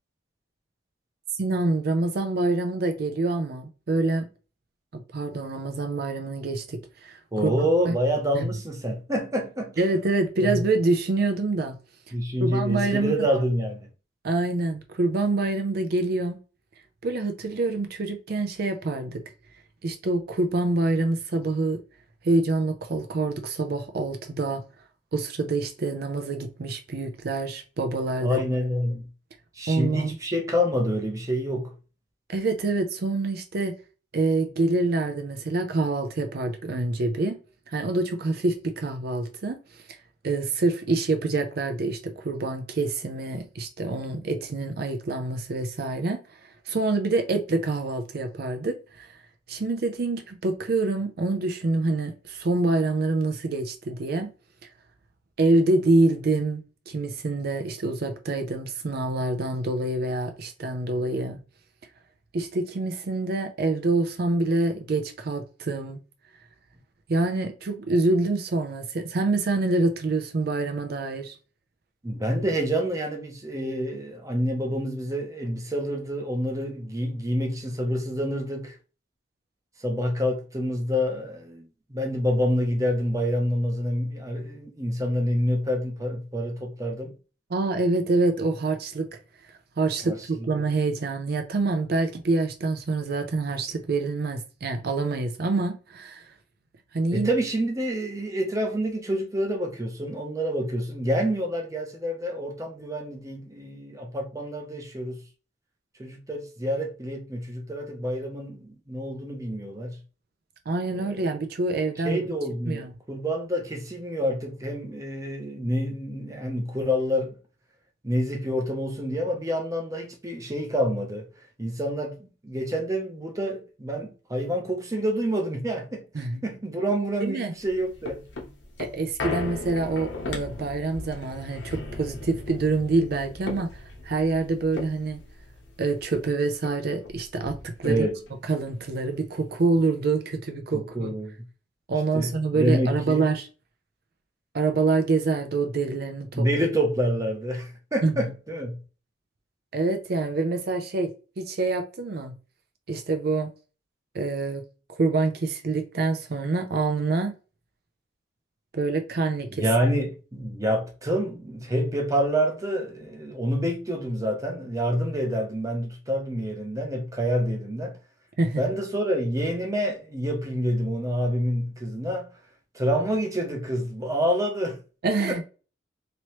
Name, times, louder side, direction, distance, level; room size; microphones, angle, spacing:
voice 1, 1.3-4.3 5.1-7.5 7.9-8.0 8.3-8.5 9.8-11.8 12.4-13.1 14.2-16.4 17.0-19.2 19.8-21.8 22.2-24.6 25.1-28.4 29.7-30.1 32.3-33.8 34.1-37.4 37.7-39.8 40.2-46.2 46.7-49.1 49.5-54.3 55.4-61.4 62.3-66.0 67.1-71.4 87.5-89.2 89.8-96.3 96.9-97.3 110.7-112.3 112.7-112.9 126.1-126.4 127.2-127.5 128.8-135.2 135.8-138.0 138.5-141.1 141.9-143.5 144.5-146.5 148.0-148.3 149.7-151.1 151.4-152.3 152.9-153.5 154.1-154.6 154.9-157.3 158.7-159.6 168.4-168.6 175.0-175.4, right 3 dB, 60° right, 0.5 m, -26 dB
voice 2, 7.3-9.8 10.4-10.6 12.1-13.9 28.2-29.1 29.5-31.7 72.0-78.8 79.8-87.1 90.0-90.5 97.1-105.2 106.0-110.0 110.9-111.3 112.0-117.3 118.0-121.3 121.6-128.2 137.8-138.2 140.7-141.3 142.1-143.2 146.3-148.8 159.5-168.0 168.6-172.3 172.7-174.8 175.3-175.4, equal, 20° right, 0.7 m, -27 dB
sound 1, 127.6-136.3 136.6-136.7 137.0-138.4 138.9-139.0, left 3 dB, 75° left, 0.9 m, -37 dB
3.0 x 2.9 x 3.0 m
head